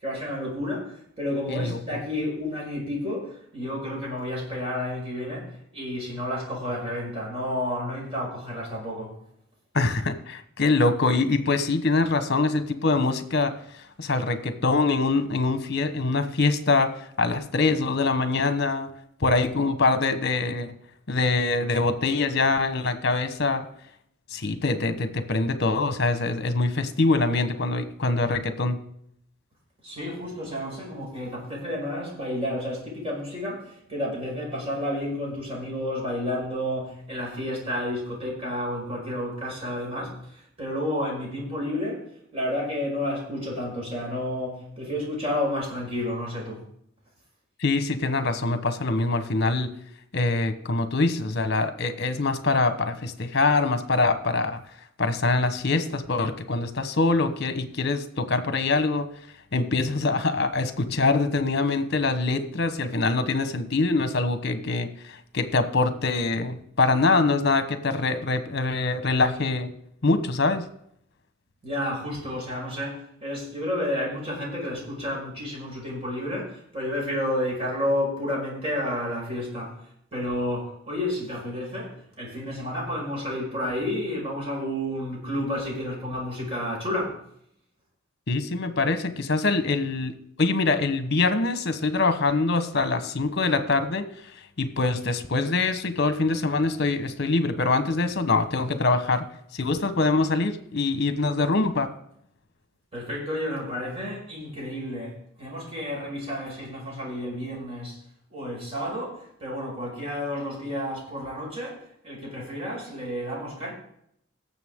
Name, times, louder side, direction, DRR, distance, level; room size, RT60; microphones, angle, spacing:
voice 1, 0.0-9.1 29.8-46.6 71.6-87.2 102.9-108.0 108.3-113.7, left 1 dB, 30° right, -4 dB, 5.3 m, -31 dB
voice 2, 1.5-2.0 9.7-13.5 14.0-18.9 19.2-20.7 21.1-23.7 24.3-28.8 47.6-49.7 50.1-54.6 55.0-59.1 59.5-69.7 70.0-70.6 88.3-94.1 94.6-99.2 99.5-101.9, left 3 dB, 55° left, 10 dB, 1.2 m, -24 dB
17.5 x 7.3 x 3.7 m, 0.70 s
head